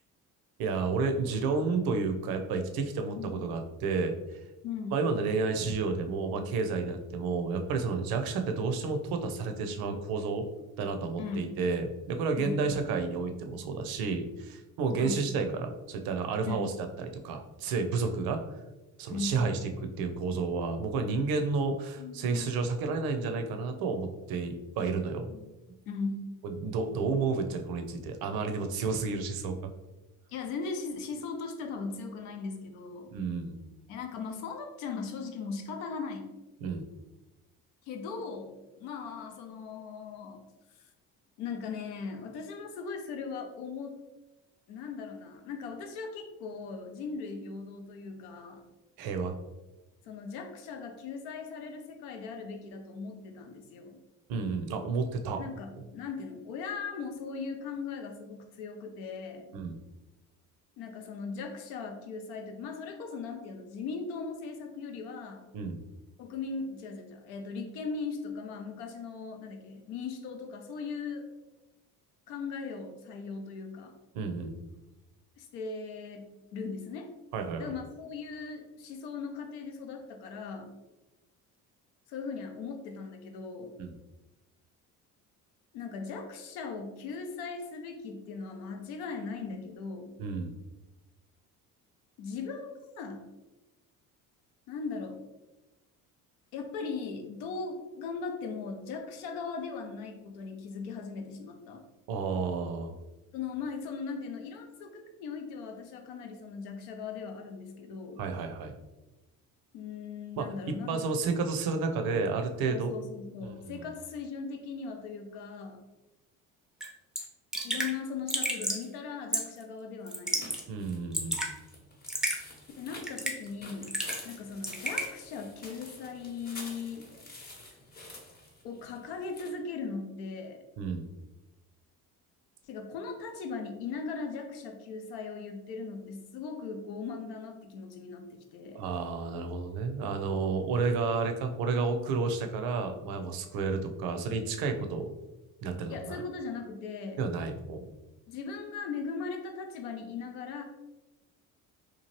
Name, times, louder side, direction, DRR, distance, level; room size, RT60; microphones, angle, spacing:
voice 1, 0.6-4.2 4.9-10.5 10.8-16.7 17.0-18.4 19.0-25.3 26.4-29.7 33.1-33.5 36.6-36.8 49.0-49.3 54.3-55.4 59.5-59.8 65.5-65.8 74.1-74.6 77.3-77.7 83.8-83.9 90.2-90.6 102.1-102.9 108.2-108.8 110.4-110.5 110.9-112.9 113.4-113.7 120.7-121.4 130.8-131.1 138.7-145.1 145.6-146.2 147.2-147.9, right 4 dB, 55° right, 6 dB, 0.6 m, -31 dB
voice 2, 4.6-5.0 11.2-11.5 12.4-12.6 15.0-15.3 16.5-16.8 19.1-19.4 22.0-22.5 25.3-25.5 25.9-26.3 30.3-33.1 33.9-36.3 37.8-40.5 41.4-44.0 44.7-48.6 50.1-54.0 55.4-59.5 60.8-65.4 66.2-71.3 72.3-74.0 75.4-77.1 77.6-80.7 82.1-83.8 85.7-90.1 92.2-93.3 94.7-95.2 96.5-101.8 103.3-108.2 109.7-111.1 112.7-115.8 117.6-120.5 122.8-124.0 124.2-127.1 128.6-130.6 132.6-138.8 145.9-147.2 148.3-150.6, left 5 dB, 70° left, 5 dB, 0.6 m, -39 dB
Raindrop / Drip, 116.8-116.9 117.2-117.3 117.5-117.9 118.3-118.8 119.3-119.6 120.1-120.6 120.9-121.5 122.1-122.4 123.0-123.5 123.8-124.3 124.6-125.1, right 1 dB, ahead, 0.5 m, -31 dB
sound 1, 120.4-129.5, left 2 dB, 20° left, 0.8 m, -49 dB
2.9 x 2.3 x 3.0 m, 1.0 s
hypercardioid pair, 60°, 44 cm